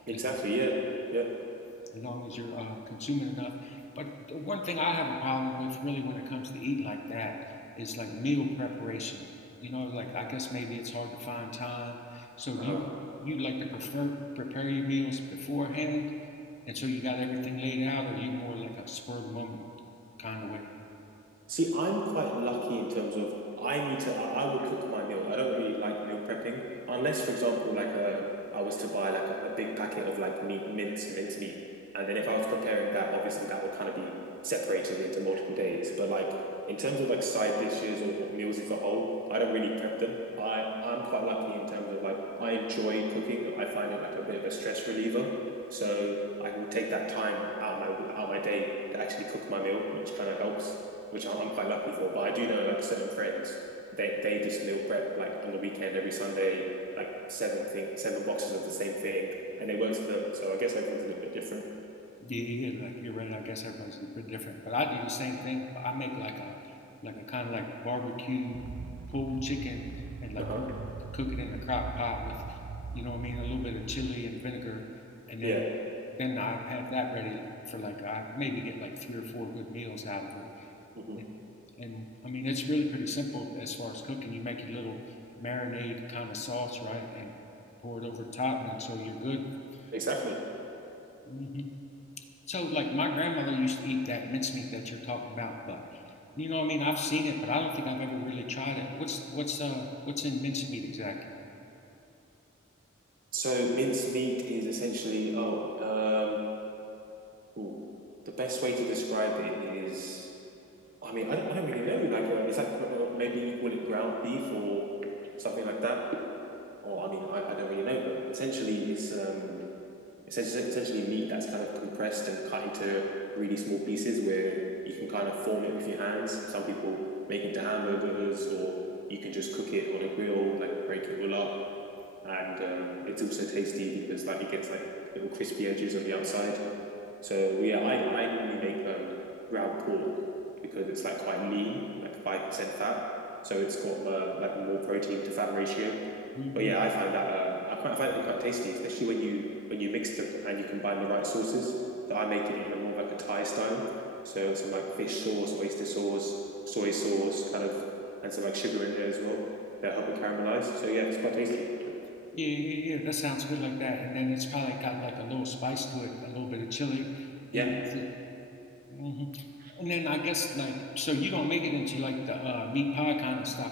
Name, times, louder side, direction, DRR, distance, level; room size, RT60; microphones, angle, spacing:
voice 1, 0.1-0.7 1.1-1.3 12.6-12.8 21.5-23.3 23.6-28.3 28.5-31.5 31.9-34.1 34.4-36.3 36.7-39.0 39.3-45.3 45.7-50.7 51.1-53.6 54.0-56.6 57.0-61.6 70.4-70.6 75.4-75.7 81.0-81.2 89.9-90.3 103.3-106.4 107.6-107.8 108.4-110.3 111.0-114.8 115.4-116.0 116.8-119.6 120.3-123.0 123.4-124.6 124.9-127.0 127.3-128.8 129.1-131.5 132.2-134.8 135.1-136.6 137.2-139.1 139.5-140.1 140.7-143.0 143.4-145.9 146.5-149.4 149.7-151.7 152.1-153.8 154.2-156.3 156.7-157.7 158.2-159.4 159.8-162.0 167.5-167.7 169.6-169.7, right 1 dB, 45° right, 1 dB, 1.1 m, -31 dB
voice 2, 1.9-7.4 7.8-9.3 9.6-12.9 13.2-16.1 16.7-19.6 20.2-20.7 62.2-66.6 67.0-68.6 69.1-69.8 70.2-70.7 71.1-72.6 72.9-74.8 75.3-75.6 76.2-80.7 81.8-85.0 85.4-87.3 87.8-89.4 91.2-91.7 92.5-96.0 96.3-101.2 146.3-146.7 162.3-168.0 168.9-173.7, left 2 dB, 35° left, 5 dB, 1.1 m, -34 dB
sound 1, 68.5-74.1, right 4 dB, 85° right, 0.5 m, -40 dB
24.5 x 8.4 x 5.6 m, 3.0 s
head